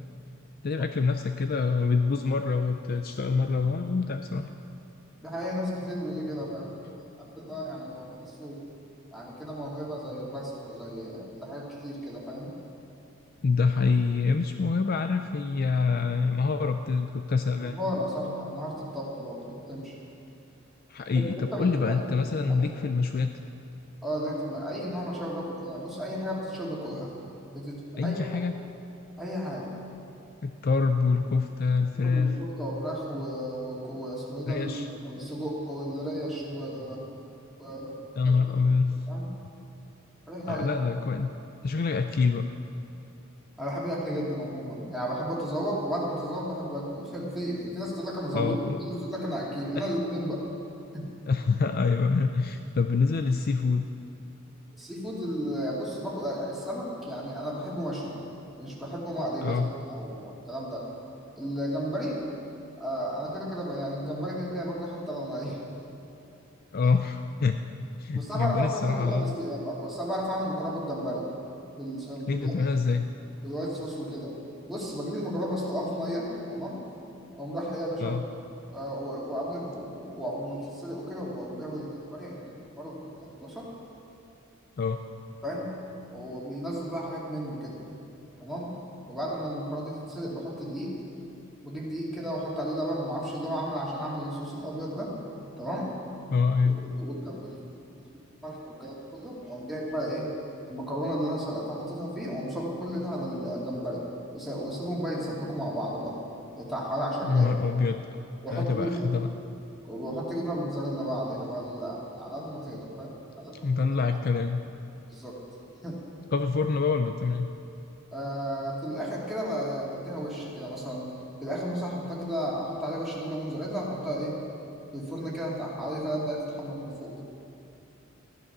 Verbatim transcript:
تعمل اكل بنفسك كده بتبوظ مره وتشتغل مره، ممتع بصراحه. ده حقيقة ناس كتير بيقول لي كده فعلا. الأكل ده يعني بحسه يعني كده موهبة زي الرسم وزي حاجات كتير كده فاهم. ده حقيقي مش موهبه، عارف، هي مهاره بت- بتكتسب يعني. مهارة صح، مهارة الطبخ برضه بتمشي. طب حقيقي. طب أنت قول لي بقى، انت مثلا ليك في المشويات؟ اه لكن أي نوع مشاوي باكل فيه. يعني بص أي حاجة بتتشوي باكلها. بتت... أي اي حاجة. حاجه. أي حاجة. الطرب والكفته طرب الفراخ. وكفتة وفراخ و... و... واسمه إيه ده، ريش. والسجق والريش و... و... يا نهار ابيض. فاهم؟ أي آه، حاجة. لا لا كويس. انت شكلك اكيل بقى. انا بحب الاكل جدا عموما، يعني بحب اتذوق وبعد ما اتذوق بحب اكل. في في في ناس تقول لك انا ذوقت، اه. في ناس تقول لك انا اكيل، انا الاثنين بقى. ايوه. طب بالنسبه للسي فود؟ السي فود ال- بص باكل السمك، يعني انا بحبه مشوي، مش بحبه مقلي اه. مثلا او الكلام ده. الجمبري آه انا كده كده بقى- يعني الجمبري كده كده باكله حتى لو نايم. اه. بس انا بعرف جمبري اعمل الصراحه مكرونه اه. بس بس انا بعرف اعمل مكرونه بالجمبري بال- ايه ده بالوايت بتعملها ازاي؟ بالوايت صوص وكده. بص بجيب المكرونه مسلوقه في ميه تمام، اقوم رايح ايه يا باشا، اه. آه، و- وقبل وما تتسلق وكده، وجاب الجمبري برضه في الطاسه اه. فاهم، وبينزل بقى حاجات منه كده تمام. وبعد ما المكرونه دي تتسلق بحط دقيق، بجيب دقيق كده واحط عليه لبن، ما اعرفش اللي هو عامله عشان اعمل الصوص الابيض ده تمام. اه. ايوه. والملح والكلام ده كله، واقوم جايب بقى ايه المكرونه اللي انا سلقتها حطيتها فيه، واقوم صب كل ده على الجمبري، وس- واسيبهم بقى يتسبكوا مع بعض بقى بتاع حوالي 10 يا دقايق. نهار ابيض. ده واحط هتبقى اخر جبنه، دلع. وبحط جبنه موتزاريلا بقى عليها بقى ال- على قد ما تقدر فاهم، على قد ما تقدر. مطلع الكلام. بالظبط. تحطها في الفرن بقى ولا بتعمل ايه؟ آه في الاخر كده ب- بديها وش كده مثلا، في الاخر مثلا احطها كده، احط عليها وش جبنه موتزاريلا، احطها ايه في الفرن كده بتاع حوالي ثلاث دقايق تتحمر من فوق كده.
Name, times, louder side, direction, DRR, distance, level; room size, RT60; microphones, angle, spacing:
voice 1, 0.6-4.5 13.4-17.8 20.9-23.3 28.0-28.5 30.4-32.4 34.5-34.9 38.2-39.0 40.5-41.3 41.6-42.5 48.3-48.8 51.3-53.9 59.4-59.7 66.7-67.6 68.0-69.4 72.3-73.0 78.0-78.2 84.8-85.0 96.3-96.8 107.2-108.0 108.5-109.3 113.6-114.6 116.3-117.5, left 4 dB, 45° left, 7 dB, 0.4 m, -26 dB
voice 2, 5.2-6.7 7.2-8.6 9.1-12.6 17.6-19.9 21.1-22.0 22.5-22.7 24.0-27.1 27.5-28.4 29.2-29.7 31.9-37.0 37.6-37.9 38.2-38.4 39.1-39.3 40.3-40.7 43.6-50.4 50.9-51.1 54.8-58.2 58.6-59.6 59.9-60.8 61.4-62.2 62.8-65.6 68.1-71.2 71.7-72.5 73.4-74.3 74.7-76.8 77.4-78.2 78.7-82.5 82.8-83.7 85.4-85.8 86.1-87.8 88.4-88.8 89.1-91.0 91.6-95.1 95.6-95.9 96.6-97.5 98.4-100.3 100.7-104.0 104.3-106.2 106.6-107.5 108.4-109.1 109.8-113.6 115.1-115.4 115.8-116.0 118.1-121.1 121.4-124.4 124.9-127.2, equal, ahead, -6 dB, 2.5 m, -33 dB
14.0 x 11.0 x 6.0 m, 2.8 s
head